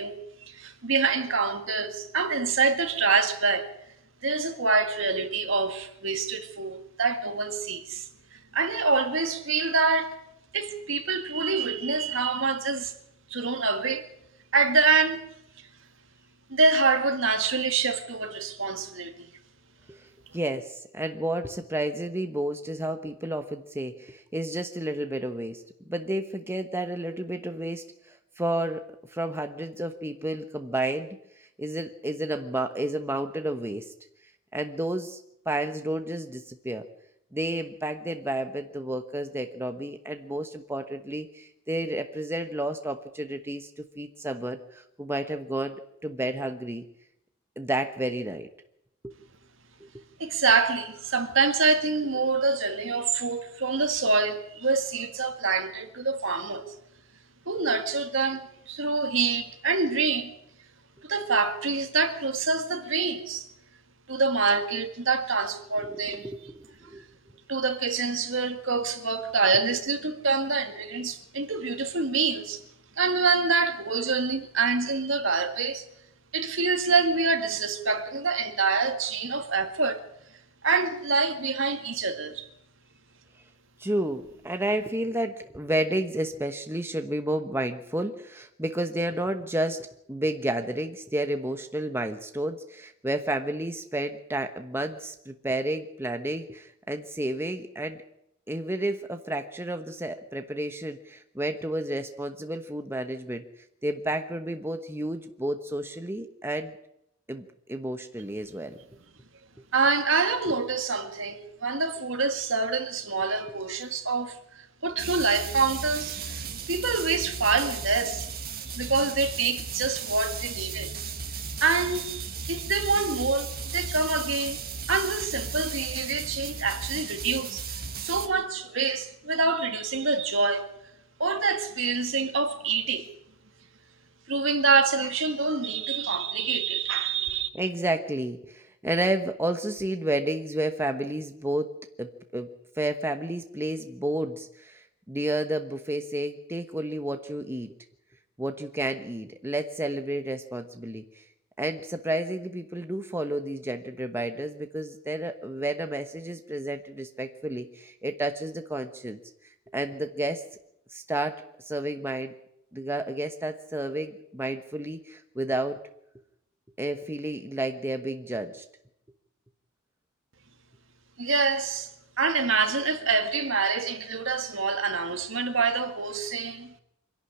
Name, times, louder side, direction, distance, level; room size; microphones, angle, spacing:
voice 1, 0.0-3.7 4.2-10.2 10.5-12.9 13.3-14.0 14.5-15.3 16.5-19.3 50.2-56.6 57.5-60.3 61.0-63.5 64.1-66.3 67.5-72.6 73.0-75.8 76.3-80.0 80.6-82.5 109.7-114.4 114.8-118.3 118.8-120.9 121.6-124.6 124.9-127.6 128.0-130.6 131.2-133.1 134.3-137.5 171.2-171.9 172.2-176.7, right 4 dB, 65° right, 2.0 m, -26 dB
voice 2, 20.3-25.6 25.9-33.9 34.5-35.2 35.4-36.9 37.3-46.8 47.6-48.5 49.0-49.1 49.8-49.9 65.8-66.5 66.9-67.0 83.8-98.0 98.5-103.4 103.8-106.7 107.3-108.8 137.5-142.5 142.8-147.7 148.4-151.2 151.6-159.2 159.7-160.4 160.9-162.3 162.7-165.8 166.8-168.6, right 1 dB, 10° right, 1.1 m, -31 dB
sound 1, 115.0-128.3, right 5 dB, 45° right, 1.8 m, -36 dB
25.0 x 11.5 x 9.9 m
head